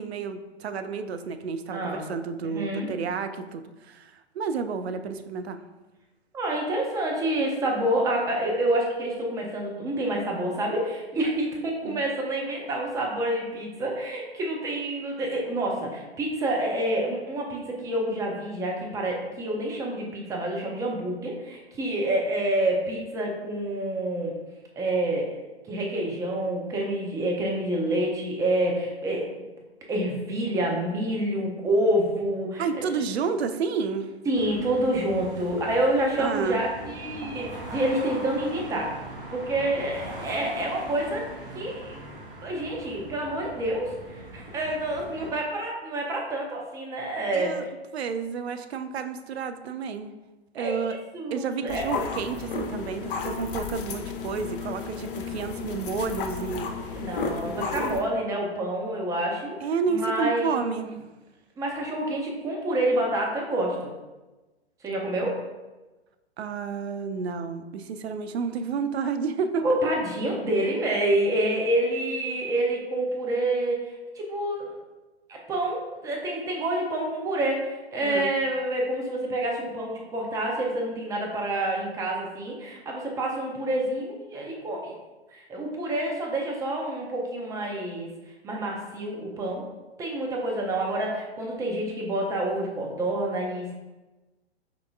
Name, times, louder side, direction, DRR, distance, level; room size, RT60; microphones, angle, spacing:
voice 1, 0.0-5.6 11.8-12.0 32.6-34.1 36.2-36.6 47.3-47.7 47.9-50.1 50.5-51.0 51.3-56.7 57.4-57.8 59.6-61.0 66.4-69.6 78.0-78.3, right 5 dB, 70° right, 9 dB, 0.5 m, -30 dB
voice 2, 1.7-2.1 2.5-2.9 6.3-24.3 24.8-29.4 29.9-33.0 34.3-38.9 39.3-41.3 41.5-41.9 42.4-47.7 50.6-51.9 57.0-59.6 59.9-60.9 61.6-63.9 64.8-65.4 69.6-74.7 75.3-84.9 85.3-88.1 88.4-89.7 90.0-93.7, right 1 dB, 10° right, -1 dB, 0.5 m, -28 dB
sound 1, 34.3-45.3, right 1 dB, 55° right, 1.2 m, -41 dB
sound 2, 51.7-58.0, left 5 dB, 55° left, 0.6 m, -33 dB
4.7 x 3.8 x 2.3 m, 1.1 s
figure-of-eight pair, 110°, 32 cm